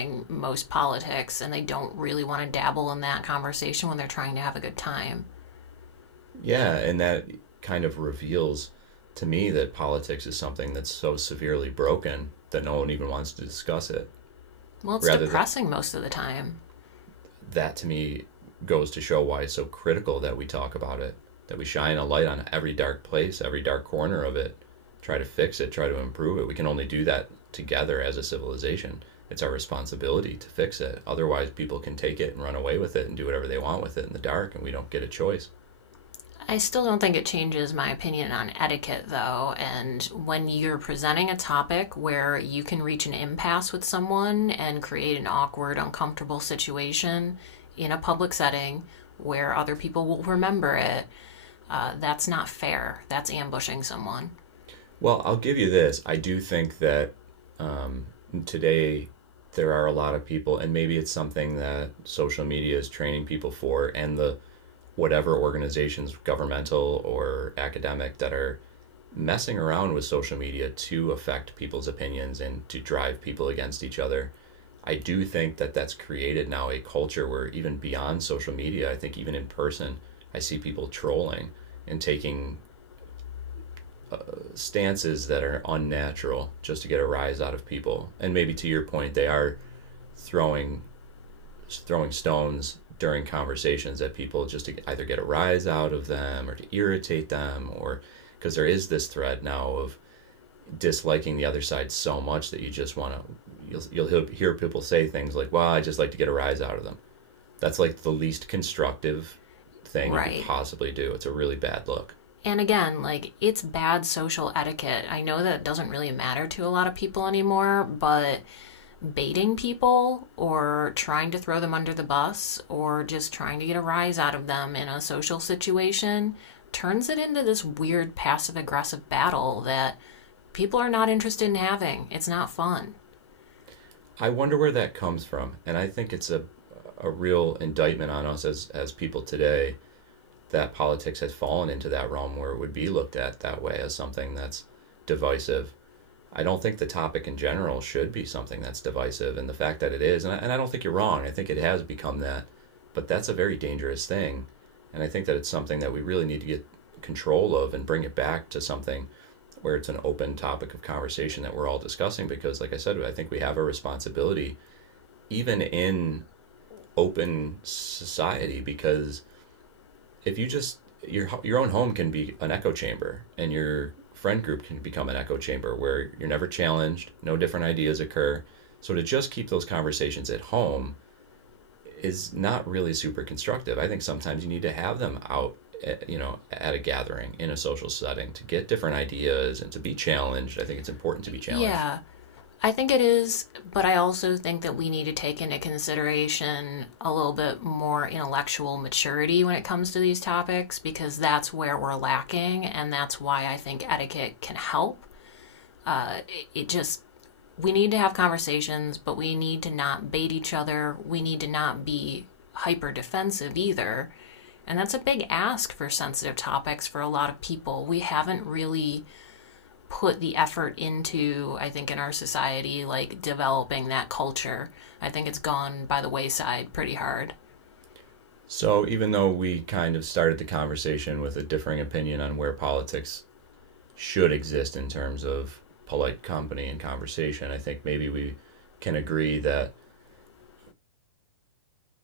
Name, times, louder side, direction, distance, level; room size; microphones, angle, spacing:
voice 1, 0.0-5.2 14.8-15.0 15.3-16.6 36.5-47.3 47.8-48.8 49.2-51.0 51.7-54.3 110.0-110.4 112.4-118.4 119.0-126.3 126.7-129.9 130.5-132.9 191.3-192.0 192.6-193.4 193.7-204.9 205.9-207.0 207.6-212.2 212.6-214.1 214.7-219.0 219.9-224.7 225.0-227.3, left 8 dB, 70° left, 0.6 m, -27 dB
voice 2, 6.3-7.4 7.6-8.7 9.2-14.0 15.0-15.4 17.5-18.2 18.6-21.1 21.5-24.5 25.0-27.3 27.5-29.0 29.3-35.5 54.7-57.1 57.6-58.0 58.3-59.1 59.5-64.4 65.0-68.6 69.1-74.3 74.8-80.0 80.3-81.5 81.9-82.6 83.6-83.7 84.1-89.6 90.2-90.8 91.7-100.0 100.7-107.0 107.6-109.4 109.8-112.1 133.7-133.8 134.2-136.5 137.0-139.7 140.5-144.6 145.1-145.7 146.3-152.4 152.9-154.4 154.9-156.6 157.0-159.3 159.6-164.5 165.3-166.2 167.0-169.2 170.3-170.7 171.0-173.9 174.2-178.4 178.8-180.9 181.9-191.8 228.5-233.2 234.0-235.6 235.9-238.3 238.8-239.7, right 7 dB, 25° right, 0.6 m, -28 dB
2.6 x 2.3 x 3.3 m
hypercardioid pair, 140°, 15 cm